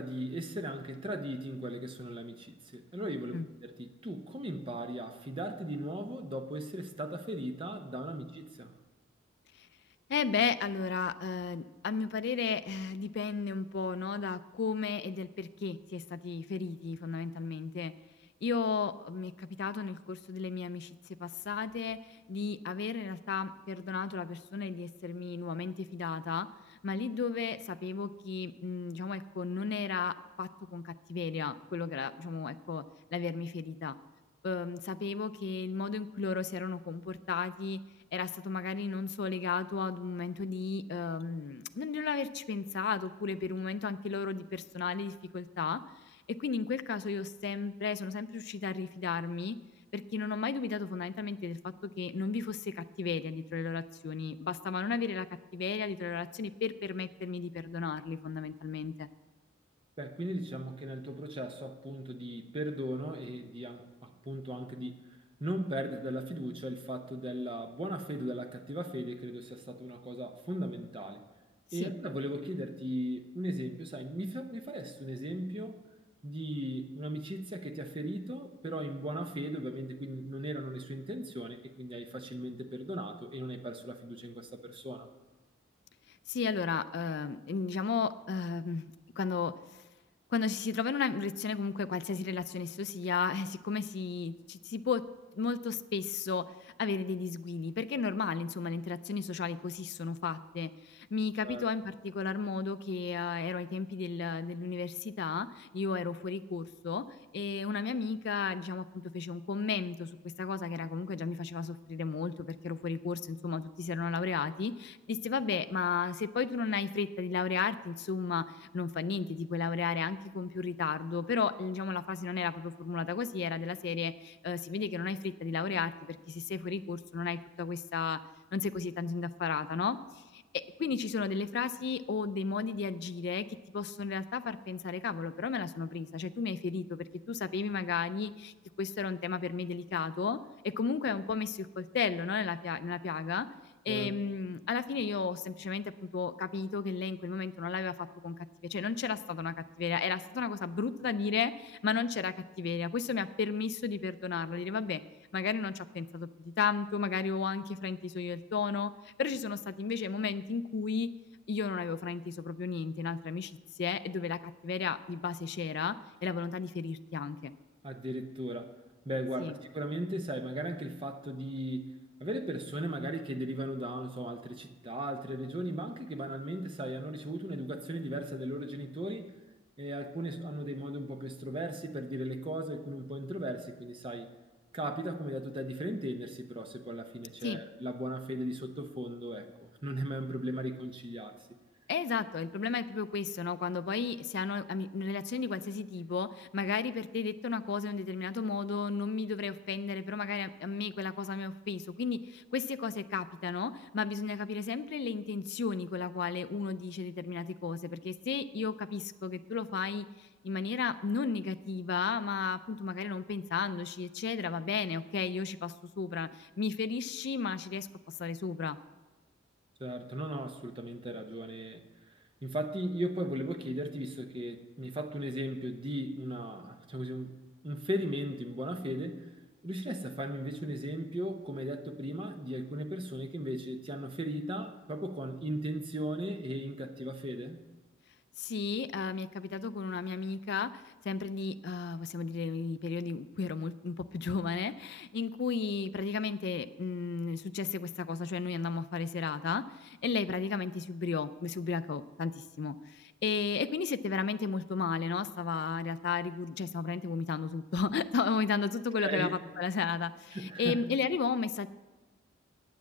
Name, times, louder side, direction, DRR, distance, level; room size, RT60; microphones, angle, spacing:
voice 1, 0.0-3.3 3.6-8.7 60.0-65.0 65.4-71.2 71.7-75.8 76.2-85.1 101.4-101.6 143.9-144.1 167.8-168.7 169.0-171.9 172.2-179.3 179.8-184.3 184.7-191.4 219.8-221.8 222.4-227.4 227.6-229.3 229.6-237.6 259.0-259.3 260.3-260.8, equal, 25° right, 6 dB, 0.8 m, -37 dB
voice 2, 10.1-17.9 18.4-20.9 21.2-22.0 22.3-32.8 33.1-34.0 34.4-37.8 38.1-45.8 46.1-49.6 49.9-55.3 55.5-59.1 71.8-71.9 86.3-89.5 90.3-95.0 95.3-107.0 107.3-110.1 110.4-128.2 128.5-130.4 130.8-133.5 133.7-140.4 140.6-143.5 143.9-148.4 148.6-155.0 155.3-161.1 161.5-163.5 163.8-166.0 166.2-167.5 169.4-169.5 187.4-187.6 191.9-217.9 218.2-218.8 238.4-261.7, left 5 dB, 60° left, 11 dB, 0.4 m, -34 dB
9.2 x 7.4 x 7.2 m, 1.2 s
head